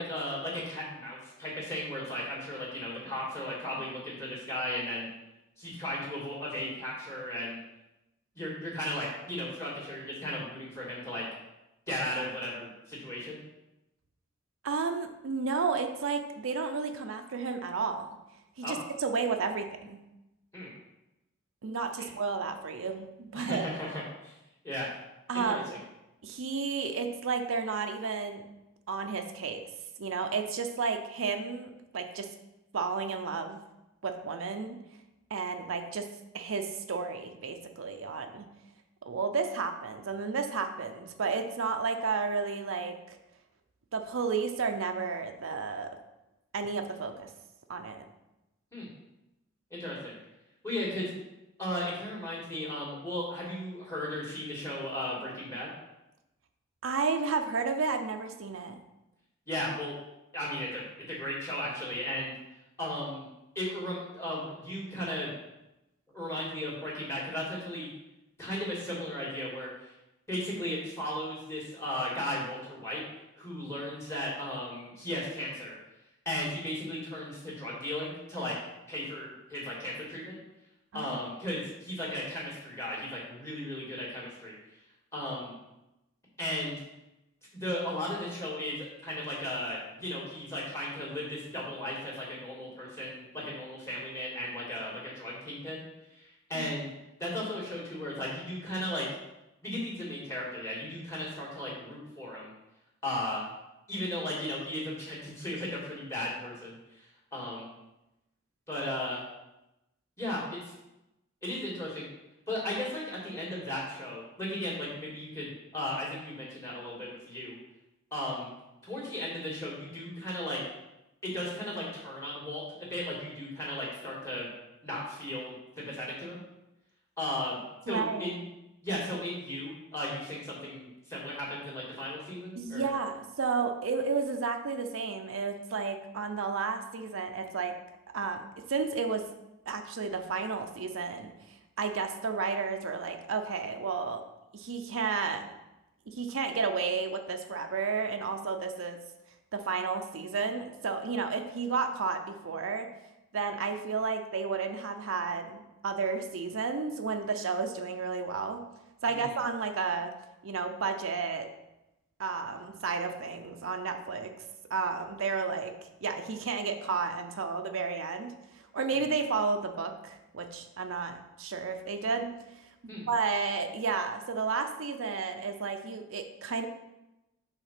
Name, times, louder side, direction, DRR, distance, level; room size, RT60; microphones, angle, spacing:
voice 1, 0.0-5.1 5.6-7.6 8.3-11.3 11.9-13.4 18.6-18.8 20.5-20.7 23.3-24.3 24.6-24.9 25.3-25.8 48.7-48.9 49.7-50.1 50.6-51.1 51.6-55.7 59.5-59.9 60.3-62.3 62.8-63.3 63.6-65.3 66.1-67.9 68.4-69.9 70.3-73.0 73.4-75.8 76.3-78.6 78.9-80.4 80.9-84.5 85.1-85.5 86.4-86.8 87.5-95.8 96.2-96.9 97.2-99.1 99.6-102.5 103.0-103.5 103.9-107.1 107.3-107.7 108.7-109.2 110.2-110.7 111.4-112.1 112.5-117.6 118.1-118.5 118.8-120.6 121.2-124.5 124.8-126.4 127.2-127.6 127.9-128.4 128.8-132.8 159.1-159.3 172.9-173.0, left 1 dB, 15° left, -5 dB, 2.1 m, -36 dB
voice 2, 14.6-18.2 18.6-20.0 21.6-23.7 25.3-25.7 26.2-28.4 28.9-29.7 30.0-32.3 32.7-33.6 34.0-34.8 35.3-36.1 36.3-38.5 39.0-43.2 43.9-45.9 46.5-47.3 47.7-48.0 56.8-58.8 80.9-81.2 96.5-96.7 127.9-128.4 132.6-137.8 138.1-139.3 139.7-141.3 141.8-144.2 144.5-145.5 146.1-149.0 149.5-152.9 153.3-158.7 159.0-160.1 160.4-161.5 162.2-164.3 164.7-165.7 166.0-172.3 172.8-176.7, right 5 dB, 90° right, 6 dB, 0.6 m, -32 dB
5.4 x 3.8 x 5.8 m, 0.93 s
head